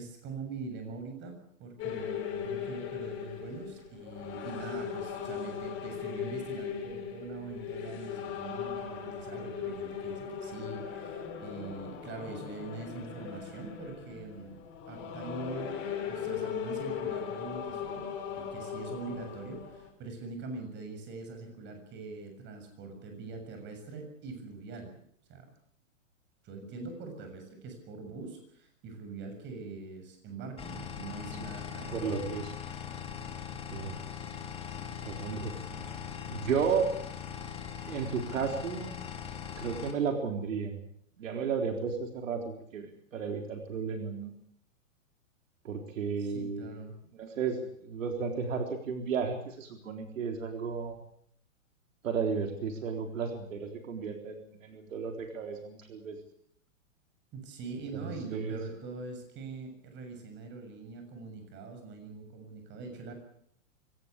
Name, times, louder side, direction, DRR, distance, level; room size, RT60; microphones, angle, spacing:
voice 1, 0.0-14.6 14.9-18.1 18.4-25.0 25.3-25.5 26.4-32.1 35.5-35.9 46.2-47.0 57.3-63.1, right 3 dB, 25° right, 5 dB, 7.2 m, -43 dB
sound 1, 1.8-19.9, left 8 dB, 30° left, 6.5 m, -38 dB
sound 2, 30.6-39.9, left 8 dB, 15° left, 3.1 m, -40 dB
voice 2, 31.9-32.5 33.7-34.0 35.0-35.5 36.3-36.9 37.9-39.0 39.6-40.8 41.2-44.3 45.6-46.7 47.2-51.0 52.0-56.2 58.0-58.6, right 6 dB, 70° right, 4 dB, 3.9 m, -33 dB
24.0 x 18.0 x 8.3 m, 0.68 s
hypercardioid pair, 140°, 40 cm